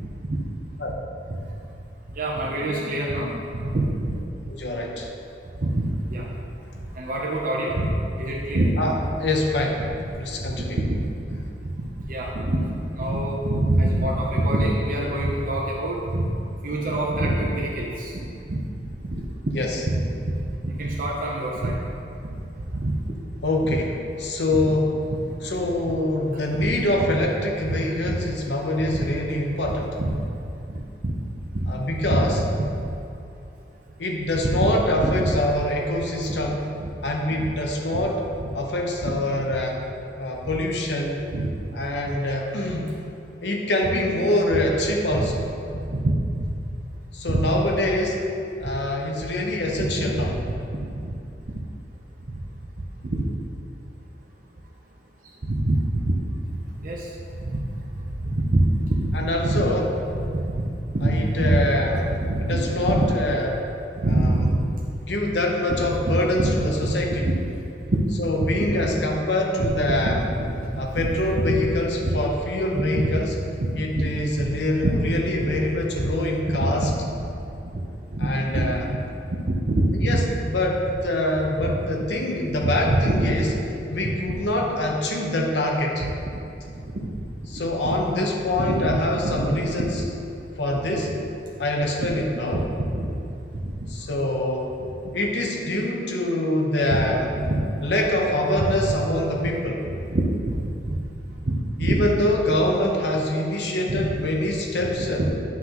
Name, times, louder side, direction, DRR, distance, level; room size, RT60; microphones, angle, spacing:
voice 1, 2.2-4.2 5.6-6.3 7.0-8.7 9.8-9.9 10.7-11.0 12.0-12.6 13.0-16.4 16.6-18.6 19.0-19.2 19.9-20.4 20.6-21.8 22.2-22.4 22.8-23.0 23.6-23.8 24.5-24.6 26.3-26.7 27.6-27.8 28.0-28.2 28.9-29.1 29.6-30.1 30.7-31.1 31.5-31.7 32.0-32.4 34.6-34.7 35.0-35.1 36.2-36.4 37.4-37.5 37.8-38.0 38.4-38.5 39.0-39.1 41.3-41.6 45.1-45.3 45.9-46.5 47.3-47.4 49.8-50.4 50.8-51.1 53.0-53.2 55.4-56.1 56.8-57.1 57.4-57.6 58.2-59.7 60.1-60.5 60.9-61.6 62.1-63.1 64.0-64.7 66.1-67.3 67.9-68.0 68.7-68.9 69.6-70.5 71.0-71.1 71.5-71.7 72.0-72.2 72.9-73.1 74.0-74.1 74.4-74.5 74.8-75.0 75.4-75.5 76.0-76.1 76.5-76.9 77.2-77.3 78.1-79.0 79.5-80.2 81.6-82.0 82.6-83.4 84.0-84.1 86.0-86.1 86.9-87.2 87.8-87.9 88.6-89.0 89.2-90.0 92.0-92.2 92.5-93.1 93.6-93.7 97.4-97.6 98.6-98.7 99.9-100.6 100.9-101.0 101.5-101.6 101.8-102.0 103.9-104.1 105.2-105.3, right 1 dB, 50° right, -3 dB, 0.7 m, -25 dB
voice 2, 4.5-5.1 8.8-8.9 9.2-9.8 10.2-10.8 19.5-19.8 23.4-23.9 24.2-24.9 25.4-29.9 31.7-32.4 34.0-36.7 37.0-38.2 38.5-39.8 40.2-41.2 41.7-42.9 43.4-45.4 47.1-48.2 48.6-50.3 59.1-59.9 61.0-62.0 62.4-63.5 64.0-64.3 65.0-67.3 68.2-70.3 70.8-73.3 73.8-76.9 78.2-78.9 80.0-83.5 83.9-86.0 87.5-89.9 90.6-91.1 91.6-92.7 93.9-94.7 95.1-97.3 97.8-99.9 101.8-105.2, left 1 dB, 70° left, 0 dB, 0.9 m, -25 dB
9.8 x 5.8 x 3.0 m, 2.6 s
head